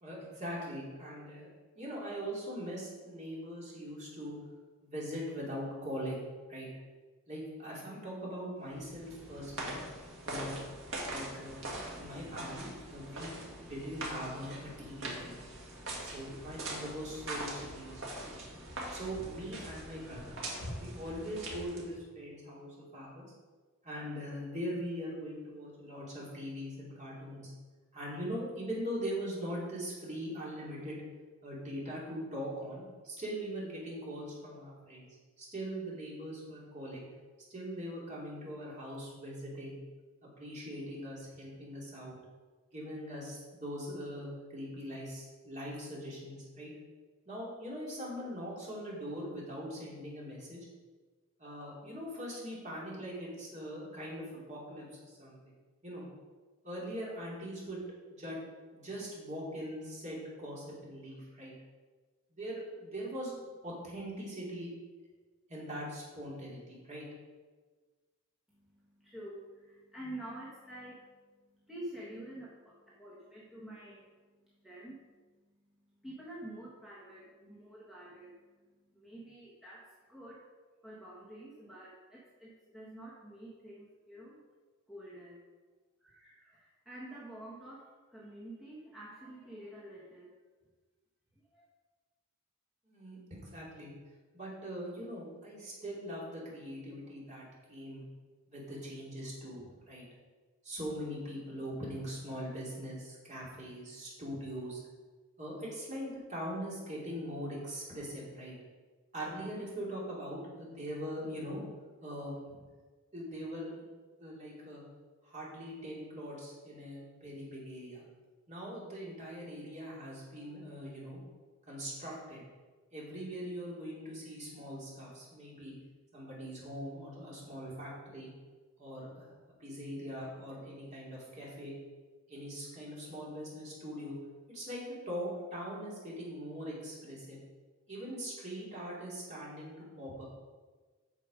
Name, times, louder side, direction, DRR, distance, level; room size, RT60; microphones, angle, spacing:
voice 1, 0.0-1.5 1.8-4.3 4.8-6.2 6.5-6.7 7.3-9.8 10.2-10.6 11.0-11.6 11.9-15.3 16.0-18.6 18.9-20.4 20.8-23.3 23.8-27.5 27.9-31.0 31.4-35.1 35.4-37.1 37.5-39.8 40.4-42.2 42.7-46.7 47.3-50.7 51.4-55.4 55.8-56.0 56.6-57.8 58.1-58.4 58.7-61.5 62.3-63.4 63.6-64.7 65.5-67.0 92.8-93.9 94.3-98.0 98.5-100.0 100.6-104.8 105.4-108.5 109.1-111.6 112.0-112.6 113.1-113.9 114.2-114.8 115.2-118.0 118.5-121.2 121.7-122.4 122.9-125.7 126.1-128.3 128.8-129.3 129.6-131.7 132.3-134.2 134.5-137.4 137.9-140.3, equal, 35° right, -5 dB, 3.0 m, -41 dB
sound 1, 8.7-22.0, right 1 dB, 65° right, 2.0 m, -42 dB
voice 2, 68.5-75.5 75.9-78.6 78.9-80.4 80.8-84.4 84.9-85.4 86.0-90.4 91.5-91.7, right 1 dB, ahead, -7 dB, 1.4 m, -48 dB
8.4 x 6.8 x 5.2 m, 1.3 s
head